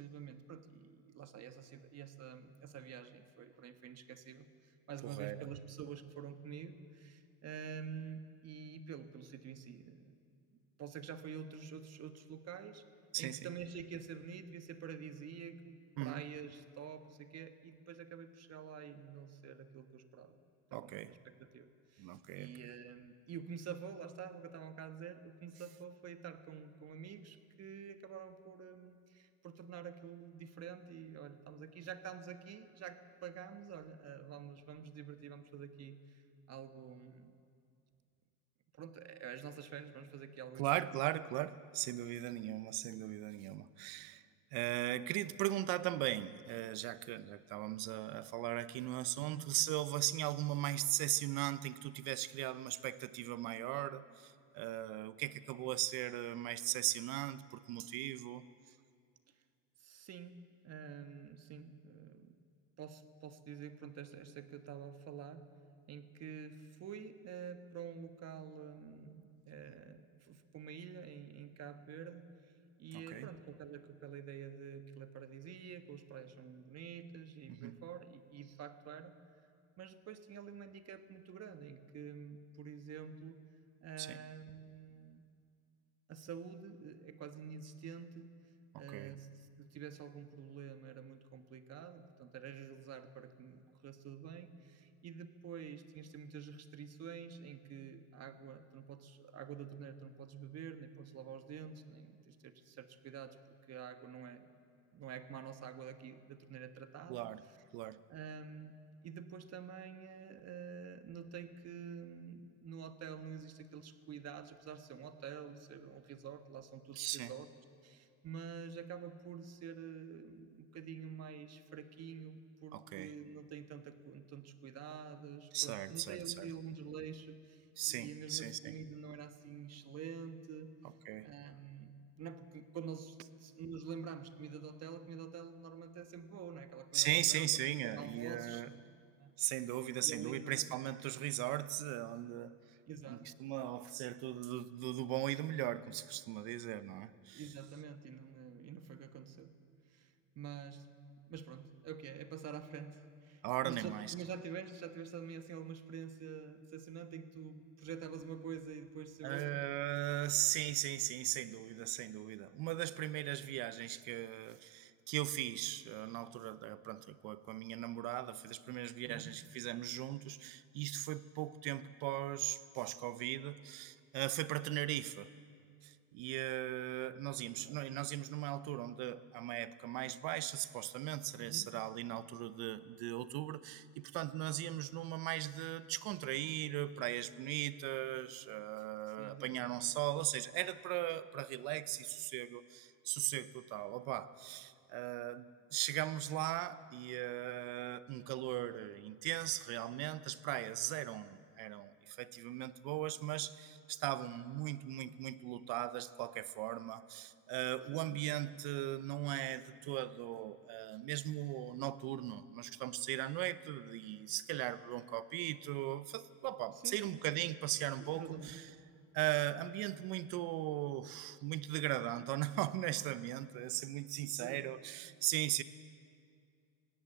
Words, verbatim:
exclusivamente. Pronto, e lá está, e essa, cida- e essa, essa viagem foi, para mim foi inesquecível, mais uma vez pelas Correto. pessoas que foram comigo, hum, e pelo, pelo sítio em si. Pode ser que já fui a outros, outros, outros locais em Sim, que sim. também achei que ia ser bonito, ia ser paradisíaco, Uhum. praias top, não sei o quê, e depois acabei por chegar lá e não ser aquilo que eu esperava. Estava Ok. noutra expectativa. Ok, ok. E, eh, e o que me safou, lá está, o que eu estava um bocado a dizer, o que me safou foi estar com, com amigos que acabaram por, eh, por tornar aquilo diferente e olha, estamos aqui, já que estamos aqui, já que pagámos, olha, eh, vamos, vamos nos divertir, vamos fazer aqui algo, hum, pronto, é as nossas férias, vamos fazer aqui algo Claro, diferente. claro, claro. Sem dúvida nenhuma, sem dúvida nenhuma. Eh, queria te perguntar também, eh, já que, já que estávamos a, a falar aqui no assunto, se houve assim alguma mais decepcionante em que tu tivesses criado uma expectativa maior, eh, o que é que acabou a ser eh, mais decepcionante, por que motivo? Sim, hum, sim. hum, posso, posso dizer que pronto, esta, esta que eu estava a falar, em que fui eh, para um local, hum, eh, fu- fui para uma ilha em, em Cabo Verde e Ok. eh, pronto, com aquela, com aquela ideia de que aquilo é paradisíaco, as praias são bonitas e por aí fora, Uhum. e, e de facto era, mas depois tinha ali um handicap muito grande, em que, hum, por exemplo, Sim. hum, a saúde, eh, é quase inexistente, Ok. eh, se se tivesse algum problema era muito complicado, portanto era rezar para que me corresse tudo bem, e depois tinhas de ter muitas restrições em que água, tu não podes água da torneira tu não podes beber, nem podes lavar os dentes, nem tens de ter certos cuidados, porque a água não é não é como a nossa água daqui da torneira tratada. Claro, claro. Hum, e depois também, eh, eh, notei que hum, no hotel não existem aqueles cuidados, apesar de ser um hotel, de ser um resort, lá são todos Sim. resorts, mas acaba por ser eh, um bocadinho mais fraquinho, Ok. porque não tem tanta, cu- tantos cuidados. Pronto, Certo, notei certo, ali certo. algum desleixo e Sim, mesmo sim, a sim. comida não era assim excelente. Ok. hum, não é porque quando nós se nos lembramos de comida de hotel, a comida de hotel normalmente é sempre boa, não é? Aquela comida de Sim, sim, hotel, sim. eh, E, almoços, eh, né, sem dúvida, e sem ali dúvida, e não. principalmente dos resorts, eh, onde, onde Exato, costuma oferecer tudo do, do- do bom e do melhor, como se costuma dizer, não é? exatamente, e não, eh, e não foi o que aconteceu. Mas mas pronto, é o que é, é passar à frente. Ora, Mas nem já mais. mas já tiveste já tiveste também, assim, alguma experiência decepcionante em que tu projetavas uma coisa e depois ser outra? Ah, sim, sim, sim, sem dúvida, sem dúvida. Uma das primeiras viagens que, que eu fiz, ah, na altura, da- pronto, com a, com a minha namorada, foi das primeiras viagens que Uhum. fizemos juntos, e isto foi pouco tempo pós, pós-Covid, ah, foi para Tenerife. E eh, nós íamos, nó- nós íamos numa altura onde há uma época mais baixa, supostamente, será, será Uhum. ali na altura de, de outubro, e portanto nós íamos numa mais de descontrair, praias bonitas, eh, apanhar um Exatamente. sol, ou seja, era para, para relax e sossego, sossego total. Opa, eh, chegámos lá e eh, um calor intenso, realmente, as praias eram, eram efetivamente boas, mas estavam muito, muito, muito lotadas de qualquer forma. Uh, o ambiente não é de todo, uh, mesmo noturno, nós gostamos de sair à noite e se calhar beber um copito, faz- opa, Sim, sair um sim, bocadinho, passear um pouco. exatamente. Uh, ambiente muito, muito degradante, honestamente, a ser muito sincero. Ui. Sim, sim.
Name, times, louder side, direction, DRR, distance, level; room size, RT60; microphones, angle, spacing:
voice 1, 0.0-10.2 10.8-12.8 13.2-20.4 20.7-36.2 36.5-37.3 38.8-40.6 49.2-49.5 59.8-60.4 60.6-62.3 62.8-65.5 65.9-72.2 72.8-79.1 79.8-83.4 83.8-85.3 86.1-88.3 88.7-104.5 104.9-107.2 107.5-107.6 108.1-117.5 117.8-130.7 131.2-137.5 137.8-138.9 139.2-139.3 140.0-140.7 142.9-143.3 147.3-149.6 149.9-150.9 151.3-159.6 169.1-169.3 177.6-177.8 181.4-181.7 189.2-189.8 207.9-208.2 216.7-217.2 218.0-218.8 224.2-224.7, right 7 dB, 40° right, 10 dB, 1.4 m, -48 dB
voice 2, 5.0-5.5 13.1-13.4 16.0-16.3 20.7-21.1 22.0-22.7 40.6-44.2 44.5-58.4 72.9-73.3 77.5-77.8 84.0-84.2 88.7-89.1 107.1-107.4 107.7-108.0 117.0-117.3 122.7-123.1 125.5-126.5 127.8-128.7 131.0-131.3 136.9-138.7 139.4-142.6 143.1-147.4 153.4-154.1 159.2-175.3 175.8-218.6 219.1-225.6, right 16 dB, 60° right, 16 dB, 0.9 m, -38 dB
19.5 x 16.0 x 8.9 m, 2.3 s
supercardioid pair, 110°, 41 cm